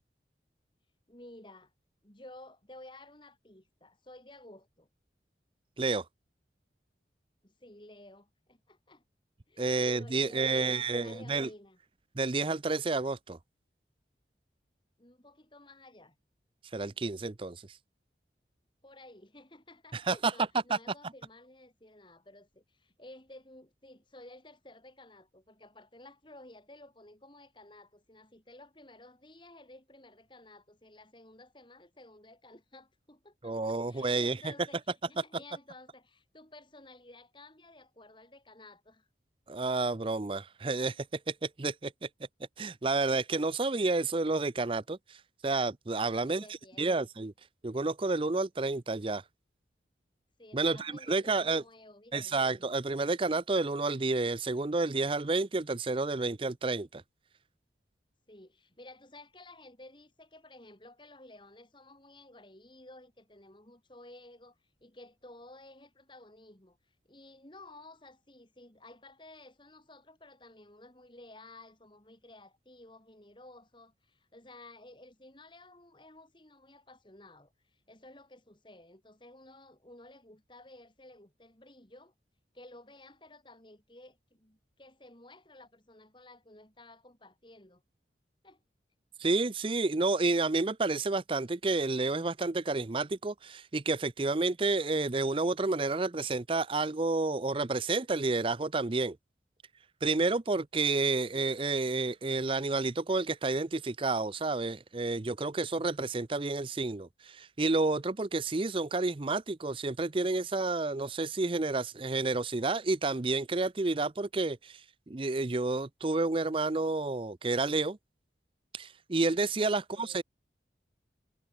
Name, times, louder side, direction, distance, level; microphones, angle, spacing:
voice 1, 1.1-1.7 2.0-4.9 7.4-9.0 9.5-11.8 15.0-16.2 18.8-34.8 35.1-39.1 46.0-46.9 50.4-52.4 58.3-66.8 67.1-82.1 82.5-87.8 88.4-88.6 119.6-120.2, left 2 dB, 25° left, 4.0 m, -54 dB
voice 2, 9.6-11.5 12.2-13.4 16.7-17.8 19.9-20.3 20.7-20.8 33.4-34.5 39.5-42.1 42.6-47.3 47.6-49.2 50.5-51.6 52.1-57.0 89.2-99.2 100.0-118.0 118.7-120.2, right 3 dB, 30° right, 0.6 m, -30 dB
head